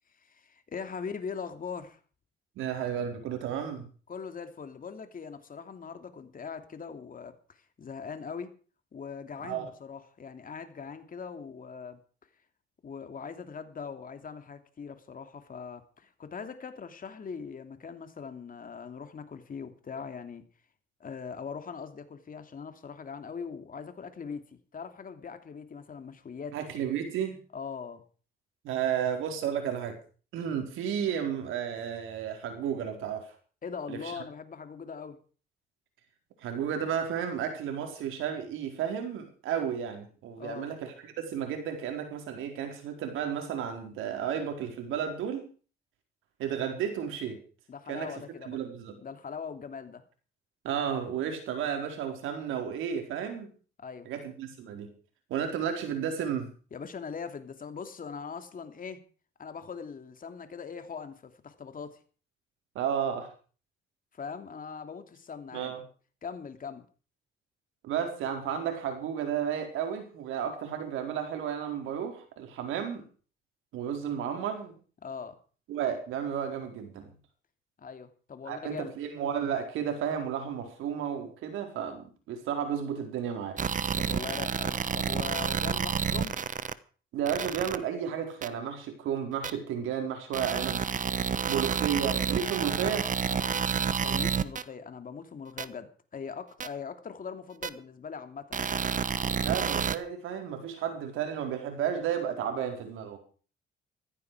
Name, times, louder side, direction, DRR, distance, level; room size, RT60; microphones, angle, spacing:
voice 1, 0.2-2.0 4.1-8.5 8.9-12.0 12.8-20.5 21.0-26.6 27.5-28.0 33.6-35.2 40.4-40.7 47.7-48.6 49.0-50.0 53.8-54.1 56.7-59.0 59.4-62.0 64.1-65.8 66.2-66.8 75.0-75.4 77.8-78.9 84.0-86.4 93.3-98.7, left 6 dB, 45° left, 8 dB, 2.8 m, -41 dB
voice 2, 2.6-3.9 9.4-9.7 26.5-27.4 28.6-30.0 30.3-33.3 33.9-34.1 36.4-45.4 46.4-47.4 47.9-48.1 48.5-49.0 50.6-53.5 54.0-54.9 55.3-56.5 62.7-63.3 65.5-65.8 67.8-73.1 73.7-74.8 75.7-77.1 78.5-83.6 87.1-90.9 91.4-93.1 99.4-103.2, right 8 dB, 90° right, 5 dB, 4.3 m, -32 dB
sound 1, 83.6-86.7 87.3-87.8 88.4-88.5 89.4-89.5 90.3-94.6 95.6-95.7 96.6-96.7 97.6-97.7 98.5-100.0, right 6 dB, 40° right, 1.1 m, -29 dB
15.5 x 14.5 x 4.9 m, 0.39 s
cardioid pair, 90°, 20 cm